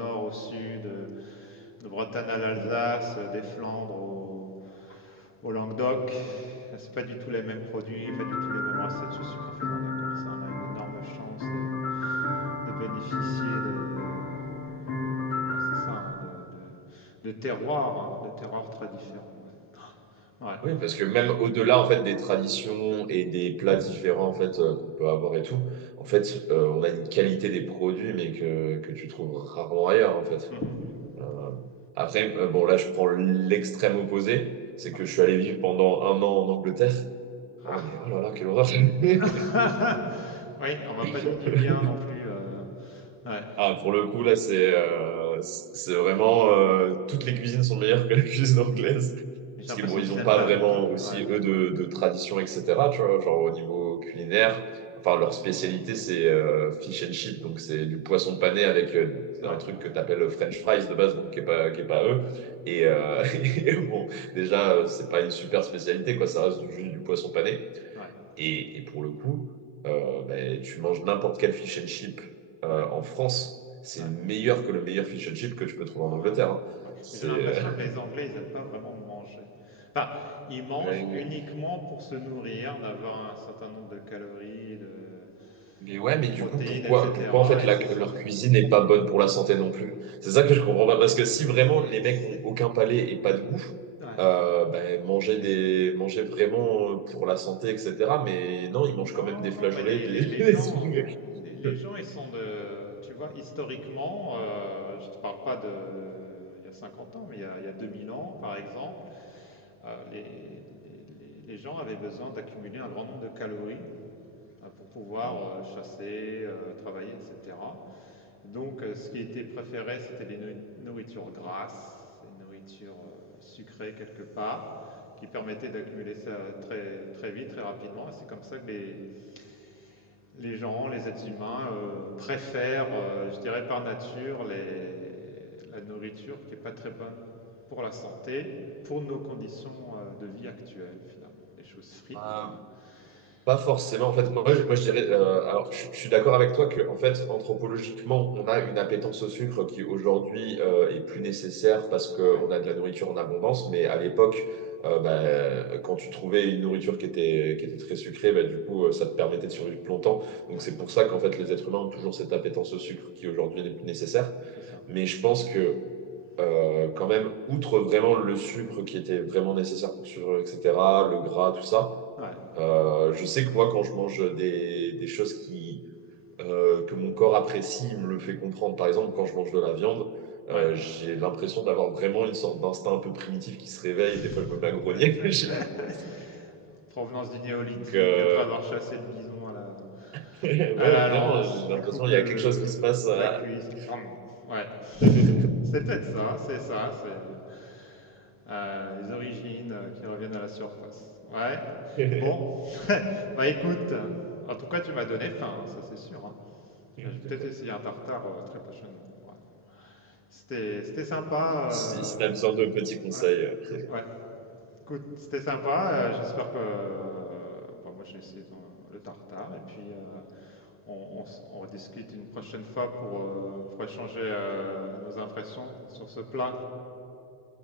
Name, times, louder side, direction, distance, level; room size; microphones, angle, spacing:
voice 1, 0.0-15.3 15.5-20.6 23.7-23.8 30.5-30.8 34.9-35.1 37.6-38.1 39.2-43.6 49.6-51.2 59.4-59.7 68.0-68.1 72.8-72.9 74.0-74.1 76.0-76.4 77.0-87.7 88.0-88.2 91.6-91.9 92.3-92.4 94.0-94.2 95.4-95.5 99.0-100.9 101.2-113.9 114.6-125.0 125.3-129.0 129.3-130.0 130.3-137.2 137.7-138.6 138.8-143.4 144.9-145.1 152.2-152.4 160.5-160.7 164.7-164.8 172.2-172.4 180.5-180.7 184.0-184.4 184.9-186.5 186.9-194.2 194.4-195.3 195.7-204.1 204.4-206.3 207.0-209.4 209.7-212.3 213.1-213.3 213.9-214.1 214.9-226.6, left 1 dB, 25° left, 3.2 m, -34 dB
sound 1, 8.0-16.0, left 2 dB, 65° left, 5.5 m, -32 dB
voice 2, 20.6-30.5 31.2-31.6 32.0-34.5 34.8-37.0 37.7-39.3 41.0-41.9 43.6-49.1 49.8-54.6 55.0-67.6 68.4-69.5 69.8-72.3 72.6-73.6 73.8-76.6 77.0-77.8 80.8-81.2 85.8-89.9 90.2-93.7 94.2-101.1 101.6-101.8 115.2-115.4 142.1-142.5 143.5-154.5 154.8-164.3 164.9-165.8 166.4-171.9 172.6-175.8 176.4-180.1 180.5-185.5 187.8-188.5 190.1-193.4 202.0-202.2 207.0-207.3 211.7-213.9, right 12 dB, 80° right, 1.4 m, -25 dB
25.0 x 23.5 x 9.2 m
cardioid pair, 165°, 50 cm